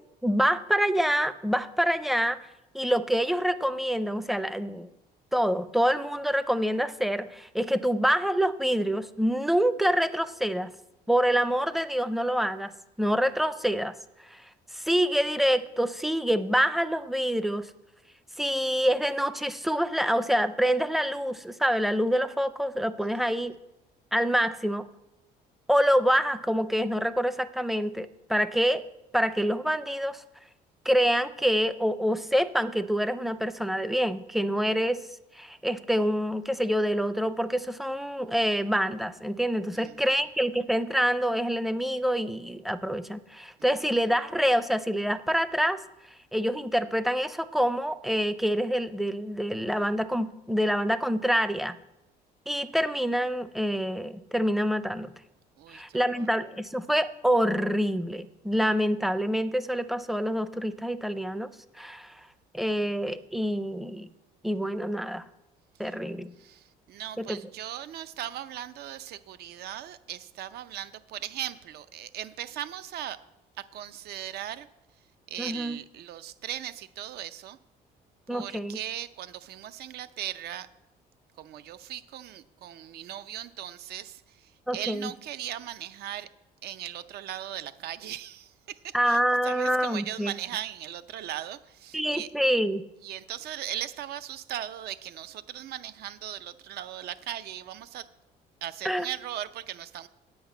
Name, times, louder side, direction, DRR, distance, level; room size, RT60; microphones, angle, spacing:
voice 1, 0.2-2.5 2.7-4.9 5.3-10.7 11.1-12.7 13.0-13.9 14.3-14.4 14.7-17.7 18.4-23.5 24.1-24.9 25.7-28.8 29.1-30.2 30.9-35.0 35.3-45.8 46.3-51.8 52.5-55.1 55.7-61.5 61.8-62.2 62.5-64.1 64.4-65.2 65.8-66.3 67.2-67.4 75.4-75.8 78.3-78.8 84.7-85.1 88.9-90.3 91.9-92.8 98.8-99.1, equal, ahead, 13 dB, 0.5 m, -26 dB
voice 2, 39.7-40.2 55.6-56.3 62.8-62.9 65.8-65.9 66.4-73.2 73.6-74.7 75.3-77.6 78.3-80.7 81.4-86.3 86.6-92.3 93.0-98.1 98.6-100.1, right 11 dB, 70° right, 14 dB, 0.6 m, -38 dB
8.6 x 5.7 x 8.0 m, 0.90 s
cardioid pair, 110°, 17 cm